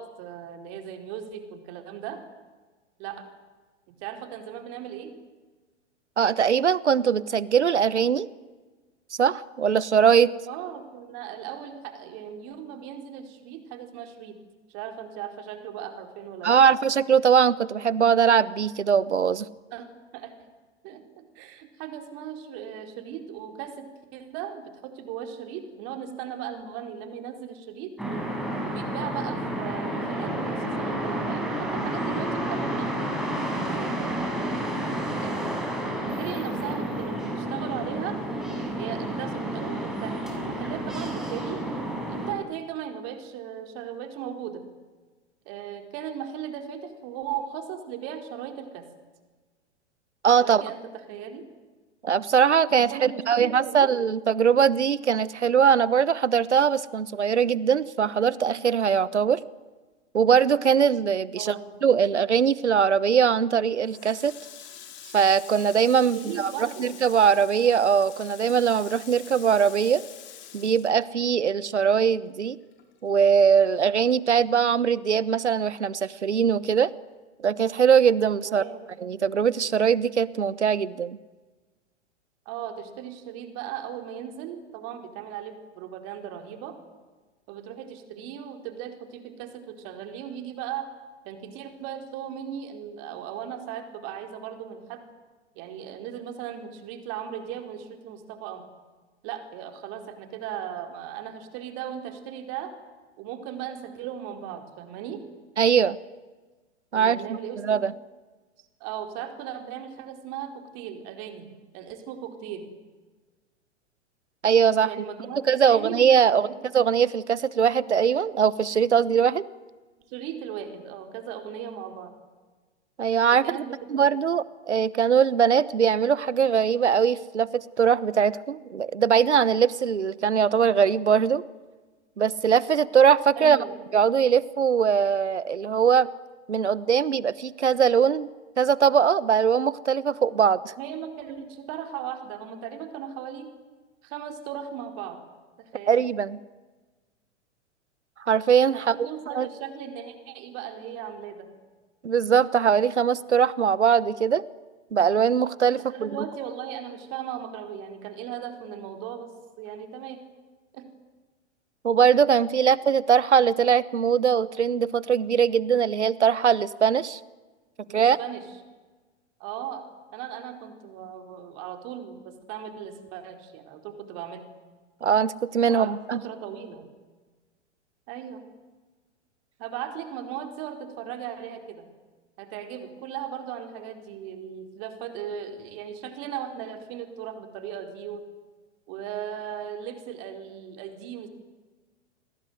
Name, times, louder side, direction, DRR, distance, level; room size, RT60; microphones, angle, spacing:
voice 1, 0.0-2.2 3.0-3.3 3.9-5.1 10.5-14.4 14.7-16.7 19.7-19.9 20.1-20.5 20.8-27.9 28.6-33.0 33.6-38.2 38.8-41.6 42.1-44.6 45.5-48.9 50.4-50.8 51.1-51.5 52.9-53.9 61.3-61.7 65.9-66.9 78.4-78.9 82.5-86.8 87.5-90.9 91.2-95.1 95.5-98.7 99.2-102.7 103.2-105.2 106.9-107.8 108.8-112.7 114.9-116.6 120.1-122.1 123.3-123.8 124.1-124.2 133.4-133.8 140.8-143.5 144.0-145.2 145.6-146.0 148.9-151.5 155.8-159.3 159.6-160.2 160.7-160.9 167.9-168.5 169.4-169.8 170.1-174.5 175.6-176.9 178.1-178.4 179.6-181.9 182.4-188.2 188.9-191.3, right 9 dB, 40° right, 6 dB, 4.5 m, -37 dB
voice 2, 6.2-8.3 9.2-10.3 16.4-19.5 50.2-50.6 52.0-59.4 60.1-61.5 61.8-64.3 65.1-66.5 66.8-70.0 70.5-72.6 73.0-76.9 77.4-78.6 79.0-81.2 105.6-106.0 106.9-107.4 107.6-107.9 114.4-114.9 115.5-116.5 116.7-119.4 123.0-123.6 123.9-131.4 132.2-133.6 133.9-136.1 136.5-138.3 138.6-140.7 145.9-146.4 148.3-148.9 149.3-149.5 152.0-154.4 154.9-156.1 161.8-167.2 167.9-168.2 175.0-176.2, right 7 dB, 75° right, 19 dB, 1.2 m, -21 dB
sound 1, 28.0-42.3, right 1 dB, ahead, 7.6 m, -30 dB
Water tap faucet, 63.9-71.7 72.0-73.3, left 10 dB, 35° left, 4.4 m, -46 dB
29.0 x 21.0 x 9.5 m, 1.3 s
figure-of-eight pair, 100°, 35 cm